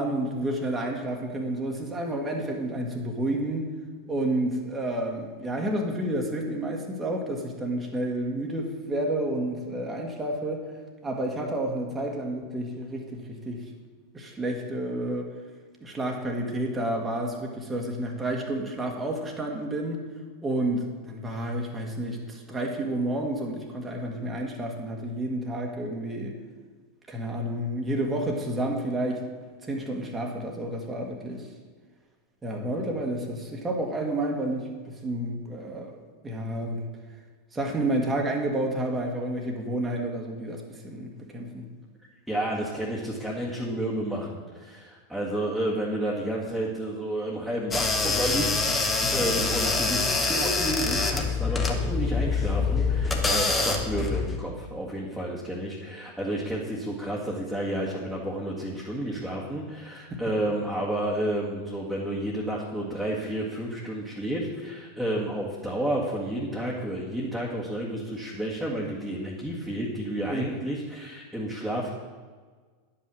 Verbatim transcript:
und du wirst schneller einschlafen können und so. Es ist einfach im Endeffekt, um einen zu beruhigen. Und äh, ja, ich habe das Gefühl, das hilft mir meistens auch, dass ich dann schnell müde werde und äh, einschlafe. Aber ich hatte auch eine Zeit lang wirklich richtig, richtig schlechte Schlafqualität. Da war es wirklich so, dass ich nach drei Stunden Schlaf aufgestanden bin und dann war, ich weiß nicht, drei, vier Uhr morgens und ich konnte einfach nicht mehr einschlafen. Hatte jeden Tag irgendwie, keine Ahnung, jede Woche zusammen vielleicht zehn Stunden Schlaf oder so. Das war wirklich, ja, aber mittlerweile ist das, ich glaube auch allgemein, weil ich ein bisschen, äh, ja, Sachen in meinen Tag eingebaut habe, einfach irgendwelche Gewohnheiten oder so, die das ein bisschen bekämpfen. Ja, das kenne ich, das kann einen schon mürbe machen. Also, äh, wenn du da die ganze Zeit äh, so im halben Wachkoma liegst äh, und du dich hast, dann kannst du nicht einschlafen, äh, das macht mürbe im Kopf, auf jeden Fall, das kenne ich. Also, ich kenne es nicht so krass, dass ich sage, ja, ich habe in der Woche nur zehn Stunden geschlafen, ähm, aber ähm, so, wenn du jede Nacht nur drei, vier, fünf Stunden schläfst, ähm, auf Dauer von jedem Tag, jeden Tag aufs Neue bist du schwächer, weil dir die Energie fehlt, die du ja eigentlich im Schlaf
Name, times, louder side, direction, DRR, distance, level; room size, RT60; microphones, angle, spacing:
voice 1, 0.0-3.7 4.1-10.6 11.0-13.6 14.1-15.3 15.8-20.0 20.4-26.4 27.1-29.2 29.6-31.5 32.4-36.0 36.2-36.8 37.5-41.7 49.0-49.1 59.9-60.3 70.3-70.6, right 1 dB, 15° right, 1 dB, 1.6 m, -30 dB
voice 2, 42.3-71.9, right 1 dB, ahead, -6 dB, 1.8 m, -31 dB
sound 1, 47.7-54.4, left 4 dB, 15° left, 1.4 m, -25 dB
9.8 x 5.8 x 6.2 m, 1.5 s
hypercardioid pair, 90°, 0 cm